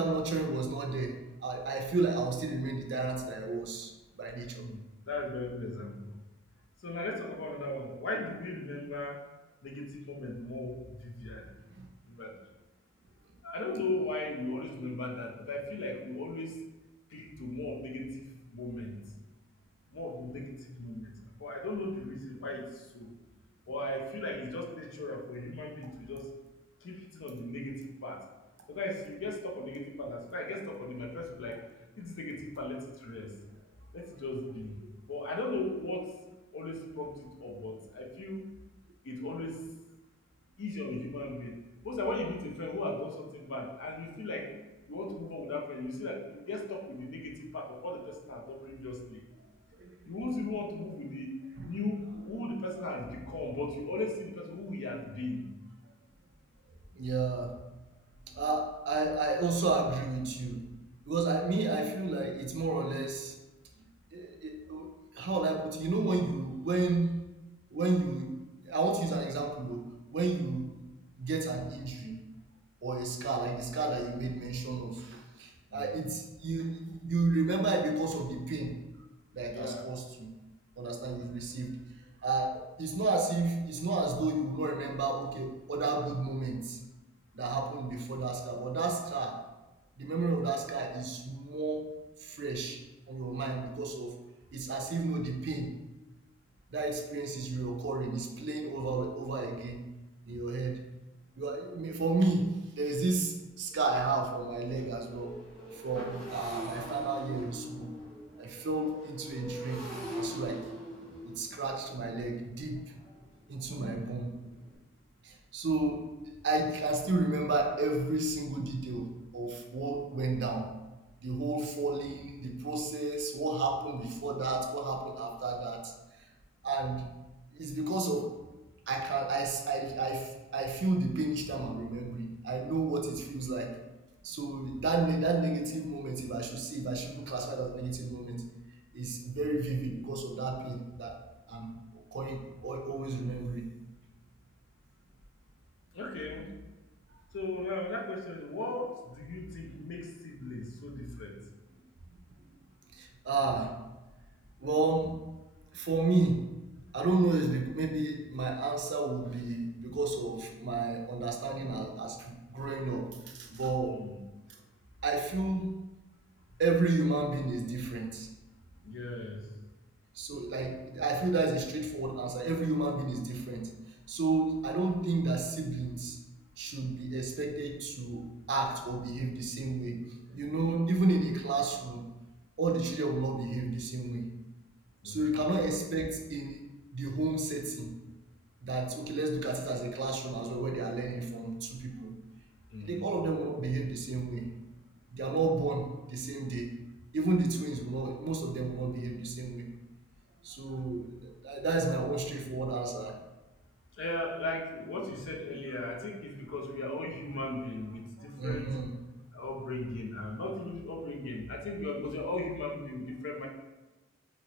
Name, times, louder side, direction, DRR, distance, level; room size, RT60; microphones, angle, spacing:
voice 1, 0.0-4.7 11.8-11.9 49.7-49.9 51.6-51.7 56.9-57.5 58.3-60.6 61.1-63.4 64.1-64.9 65.1-67.1 67.7-68.3 68.7-69.8 70.1-70.7 71.2-72.2 72.8-78.8 79.3-80.3 80.8-81.8 82.2-86.8 87.3-89.4 90.0-91.9 92.2-92.8 93.1-94.1 94.5-95.7 96.7-99.8 100.3-100.8 101.4-102.5 102.8-105.3 105.7-107.9 108.4-109.8 110.1-110.6 111.3-112.8 113.5-114.3 115.2-119.1 119.3-120.7 121.2-125.9 126.6-127.1 127.5-128.3 128.9-133.7 134.2-138.4 138.9-141.2 141.5-143.7 152.9-153.7 154.6-155.2 155.7-156.4 156.9-164.0 165.0-165.7 166.6-168.3 170.1-173.7 174.1-176.2 176.6-180.0 180.3-182.0 182.6-184.3 185.0-186.6 186.9-187.9 188.6-192.1 192.8-194.5 195.1-196.7 197.1-199.7 200.4-203.2 208.4-208.9, right 3 dB, 55° right, 3 dB, 0.4 m, -32 dB
voice 2, 5.1-6.2 6.8-9.2 9.6-11.5 12.1-12.4 13.4-16.6 17.1-19.0 19.9-21.1 21.4-23.1 23.7-26.3 26.8-28.2 28.7-31.6 32.0-33.3 33.9-34.8 35.1-36.1 36.5-38.4 39.0-39.7 40.6-41.5 41.8-44.5 44.9-49.2 50.0-55.5 73.1-73.3 75.7-76.0 79.5-79.9 113.7-114.0 145.9-146.5 147.3-151.4 163.8-164.2 168.8-169.5 185.0-185.3 192.7-193.1 204.0-208.7 209.3-213.5, left 2 dB, 70° left, 1 dB, 0.5 m, -37 dB
Motorcycle, 102.1-102.2 102.7-102.9 103.2-114.8, equal, 5° left, 0.6 m, -44 dB
2.9 x 2.8 x 2.9 m, 1.1 s
head